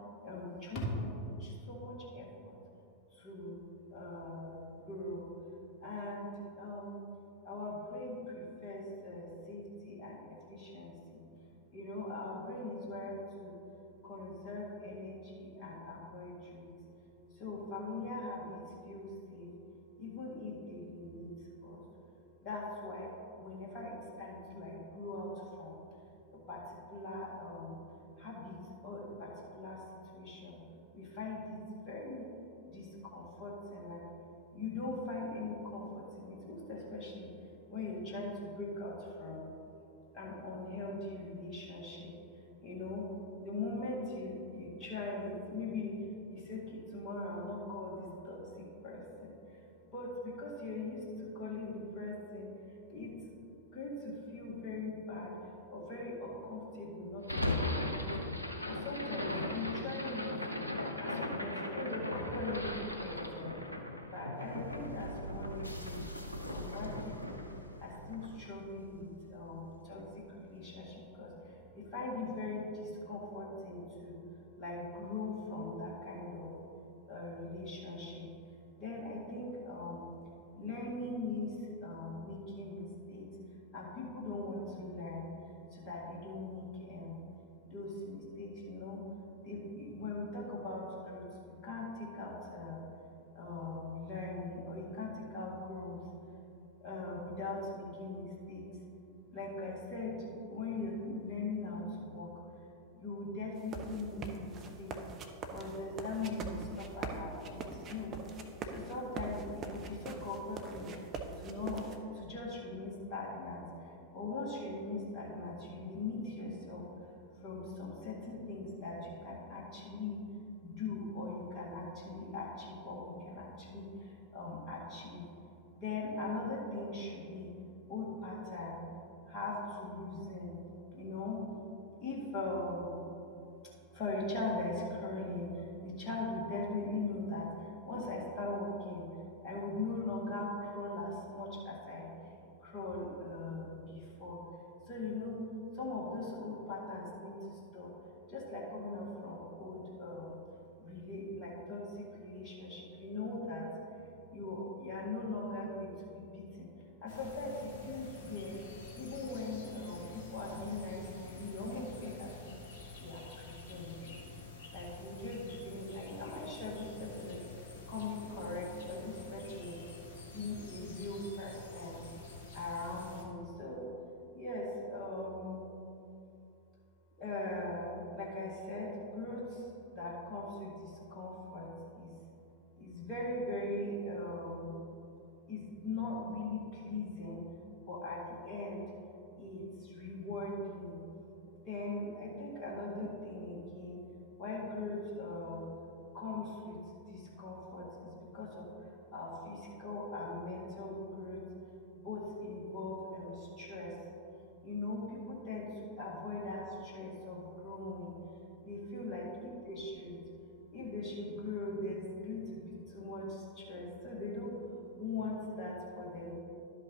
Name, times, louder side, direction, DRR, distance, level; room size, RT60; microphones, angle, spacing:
voice 1, 0.2-2.6 3.1-5.3 5.8-7.0 7.4-11.3 11.7-13.6 14.0-16.7 17.3-19.5 20.0-21.8 22.4-25.8 26.3-27.8 28.2-30.6 30.9-32.3 32.7-34.0 34.5-37.3 37.7-39.5 40.1-42.1 42.6-43.1 43.4-45.9 46.3-52.5 52.9-53.1 53.5-60.6 61.0-63.6 64.0-66.0 66.5-67.4 67.8-74.2 74.6-76.5 77.1-78.3 78.8-80.1 80.6-83.3 83.7-85.3 85.7-87.2 87.6-89.0 89.4-92.8 93.3-96.0 96.8-98.7 99.3-102.3 102.9-104.9 105.5-108.2 108.6-110.9 111.3-111.9 112.1-116.9 117.4-120.2 120.6-125.3 125.7-127.5 127.9-128.8 129.3-130.6 130.9-131.5 132.0-132.9 133.9-139.1 139.4-142.3 142.6-144.4 144.9-145.4 145.7-147.9 148.3-150.4 150.8-153.7 154.3-156.7 157.0-164.2 164.7-167.4 167.9-169.8 170.2-172.0 172.5-173.9 174.3-175.7 177.2-181.7 181.9-182.1 182.8-184.8 185.5-187.5 187.9-188.8 189.4-191.0 191.6-194.0 194.4-195.7 196.1-201.4 202.0-204.1 204.6-208.1 208.6-210.2 210.7-214.5 215.0-216.4, left 2 dB, 30° left, -5 dB, 2.1 m, -41 dB
sound 1, 57.2-69.4, left 1 dB, 85° left, 0.6 m, -38 dB
sound 2, 103.6-112.0, right 4 dB, 30° right, 0.7 m, -43 dB
sound 3, 157.1-173.2, left 4 dB, 55° left, 1.3 m, -50 dB
11.5 x 5.4 x 3.9 m, 2.7 s
figure-of-eight pair, 90°, 0 cm